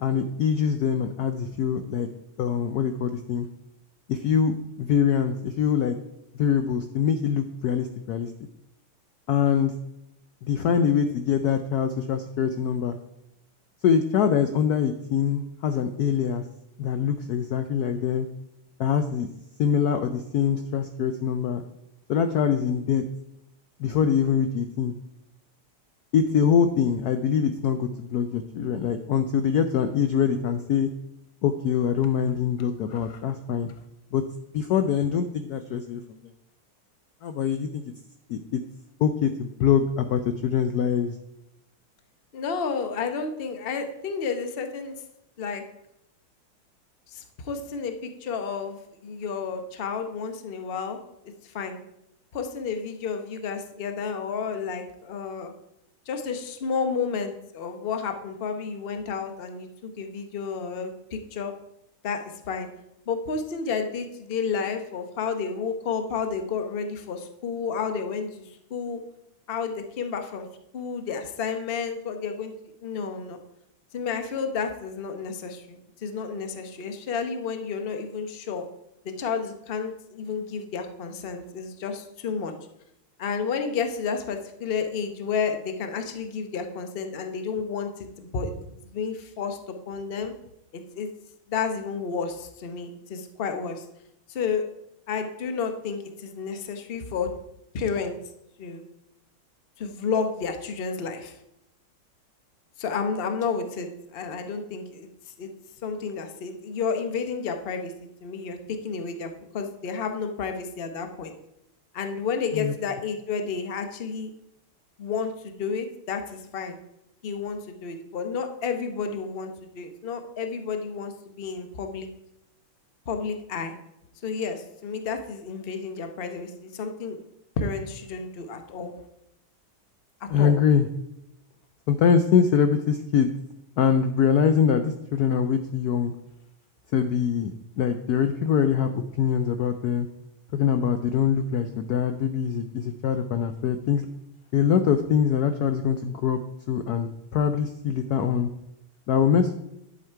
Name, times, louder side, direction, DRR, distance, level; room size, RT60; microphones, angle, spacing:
voice 1, 0.0-2.1 2.4-3.5 4.1-6.0 6.3-8.3 9.3-9.7 10.4-13.0 13.8-16.4 16.8-18.3 18.8-19.3 19.6-21.6 22.1-23.0 23.8-24.9 26.1-30.9 31.4-33.7 34.1-34.2 34.5-36.0 37.2-37.8 38.3-38.6 39.0-41.2 112.5-112.8 130.3-130.9 131.9-133.3 133.8-136.1 136.9-137.5 137.8-140.1 140.5-144.1 144.5-146.4 146.7-148.5 149.1-149.5, left 7 dB, 80° left, 8 dB, 0.8 m, -23 dB
voice 2, 32.9-33.2 42.3-45.0 45.4-45.6 47.1-51.0 51.4-51.8 52.3-55.5 56.1-61.5 62.0-62.7 63.1-69.0 69.5-70.5 70.7-72.5 72.8-73.4 73.9-78.6 79.0-82.5 83.2-89.6 89.9-90.3 90.7-91.1 91.5-93.8 94.3-94.6 95.1-97.3 97.7-98.2 98.6-98.8 99.8-101.4 102.8-105.1 105.4-105.5 105.8-107.9 108.2-108.6 108.8-109.3 109.5-111.3 111.9-114.3 115.0-116.8 117.2-122.1 123.1-123.7 124.2-127.2 127.6-129.0 130.2-130.5, left 5 dB, 50° left, 6 dB, 0.7 m, -31 dB
11.0 x 6.5 x 4.5 m, 0.84 s
omnidirectional pair, 2.3 m